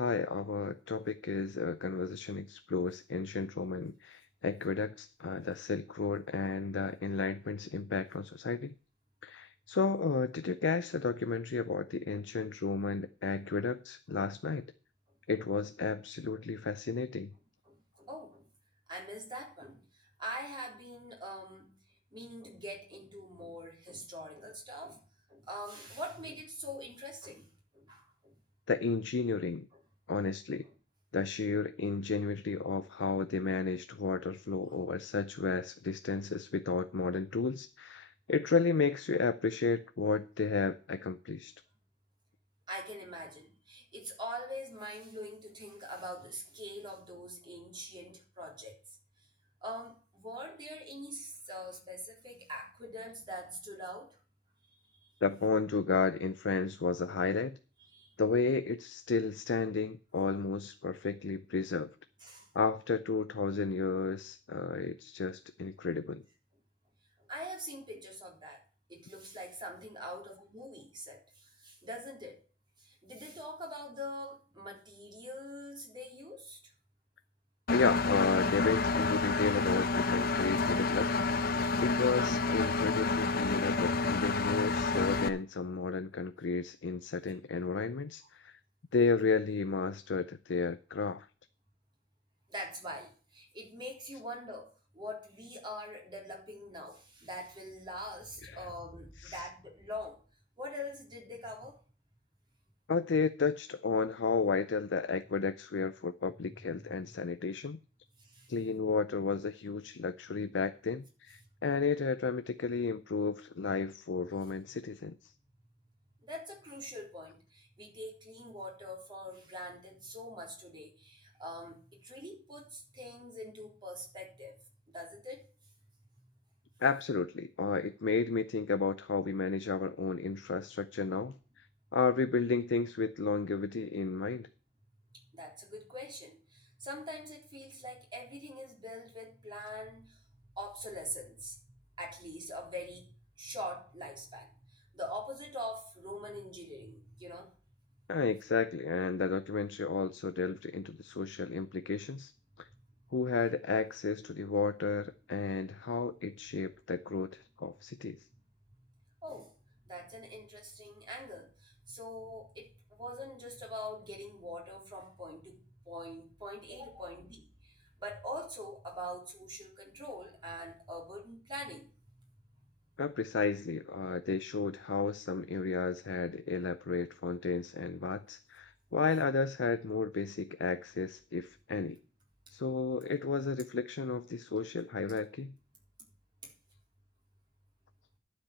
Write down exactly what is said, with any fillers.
Hi, our topic is uh, conversation explores ancient Roman aqueducts, uh, the Silk Road, and the Enlightenment's impact on society. So, uh, did you catch the documentary about the ancient Roman aqueducts last night? It was absolutely fascinating. Oh, I missed that one. I have been um, meaning to get into more historical stuff. Um, what made it so interesting? The engineering, honestly, the sheer ingenuity of how they managed water flow over such vast distances without modern tools, it really makes you appreciate what they have accomplished. I can imagine. It's always mind blowing to think about the scale of those ancient projects. Um, were there any uh, specific aqueducts that stood out? The Pont du Gard in France was a highlight. The way it's still standing, almost perfectly preserved. After two thousand years, uh, it's just incredible. I have seen pictures of that. It looks like something out of a movie set, doesn't it? Did they talk about the materials they used? Yeah, uh, they went into detail about different ways they developed. It was incredibly clean, even more so than some modern concretes in certain environments. They really mastered their craft. That's why. It makes you wonder what we are developing now that will last um, that long. What else did they cover? Uh, they touched on how vital the aqueducts were for public health and sanitation. Clean water was a huge luxury back then, and it had dramatically improved life for Roman citizens. That's a crucial point. We take clean water for granted so much today. Um, it really puts things into perspective, doesn't it? Absolutely. Uh, it made me think about how we manage our own infrastructure now. Are we building things with longevity in mind? That's a good question. Sometimes it feels like everything is built with planned obsolescence, at least a very short lifespan. The opposite of Roman engineering, you know? Ah, exactly. And the documentary also delved into the social implications. Who had access to the water and how it shaped the growth of cities. Oh, that's an interesting angle. So it wasn't just about getting water from point to point, point A to point B, but also about social control and urban planning. Uh, precisely, uh, they showed how some areas had elaborate fountains and baths, while others had more basic access, if any. So it was a reflection of the social hierarchy.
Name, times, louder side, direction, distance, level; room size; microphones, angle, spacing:
voice 1, 0.0-8.7 9.2-14.6 15.3-17.3 28.7-29.7 30.1-30.6 31.1-41.5 55.2-57.6 58.2-61.9 62.5-66.2 77.7-81.1 81.5-88.5 88.9-91.3 98.4-98.6 99.2-99.5 102.9-107.8 108.5-115.3 126.8-131.6 131.9-134.5 148.1-152.3 153.1-158.2 173.0-182.0 182.5-185.5, left 4 dB, 70° left, 0.5 m, -32 dB
voice 2, 17.7-18.5 18.9-19.8 20.2-21.7 22.1-25.0 25.3-27.5 27.7-28.3 30.2-30.3 42.7-48.7 49.6-54.2 54.7-54.8 57.9-58.1 62.2-62.5 67.3-68.6 68.9-72.4 72.8-76.6 92.5-100.2 100.6-101.8 108.2-108.5 116.3-124.6 124.9-125.4 135.3-140.2 140.6-141.6 142.0-143.1 143.4-147.5 159.2-159.5 159.9-171.9 186.4-186.5, equal, 25° right, 3.9 m, -44 dB
Engine, 77.7-85.3, left 3 dB, 55° left, 0.9 m, -29 dB
11.5 x 5.2 x 8.2 m
head